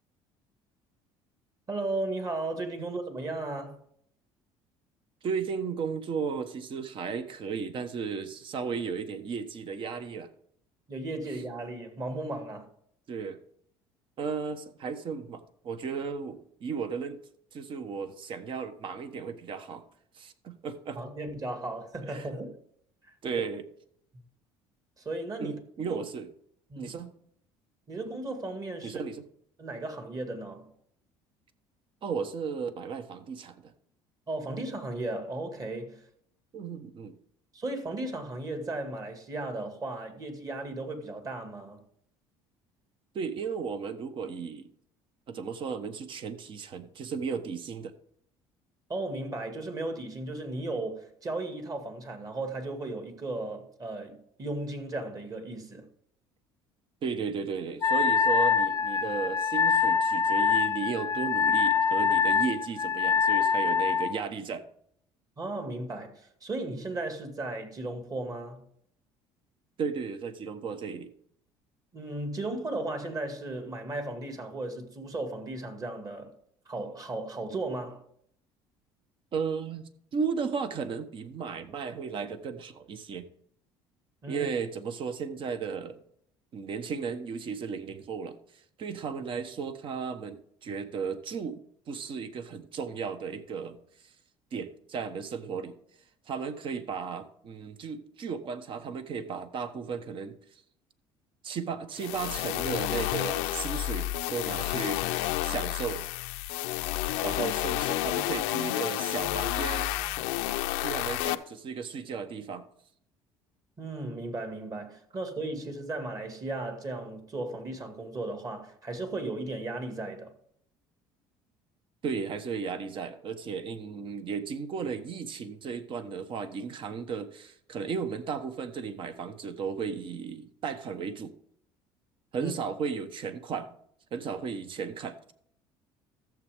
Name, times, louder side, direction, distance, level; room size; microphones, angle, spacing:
voice 1, 1.7-3.8 10.9-12.7 21.0-22.6 25.0-25.6 25.9-26.0 26.7-27.0 27.9-29.0 29.6-30.7 34.3-36.0 37.5-41.8 48.9-55.9 65.4-68.6 71.9-76.3 76.7-78.0 84.2-84.5 113.8-120.3 132.4-132.5, right 2 dB, 35° right, 2.2 m, -35 dB
voice 2, 5.2-10.3 13.1-13.4 14.2-17.2 17.5-19.8 20.1-21.0 22.1-22.3 23.2-23.6 25.4-26.3 26.8-27.1 28.8-29.2 32.0-33.7 36.5-37.2 43.1-44.7 45.3-47.9 57.0-64.6 69.8-71.1 79.3-83.3 84.3-86.0 86.5-93.8 94.5-95.7 96.3-100.6 101.4-106.1 107.2-110.0 110.8-112.7 122.0-131.3 132.3-133.7 134.1-135.3, right 6 dB, 50° right, 1.2 m, -35 dB
Wind instrument woodwind instrument, 57.8-64.1, left 6 dB, 30° left, 0.5 m, -25 dB
sound 1, 102.0-111.3, left 15 dB, 90° left, 0.6 m, -30 dB
14.0 x 7.5 x 3.6 m
supercardioid pair, 95°, 11 cm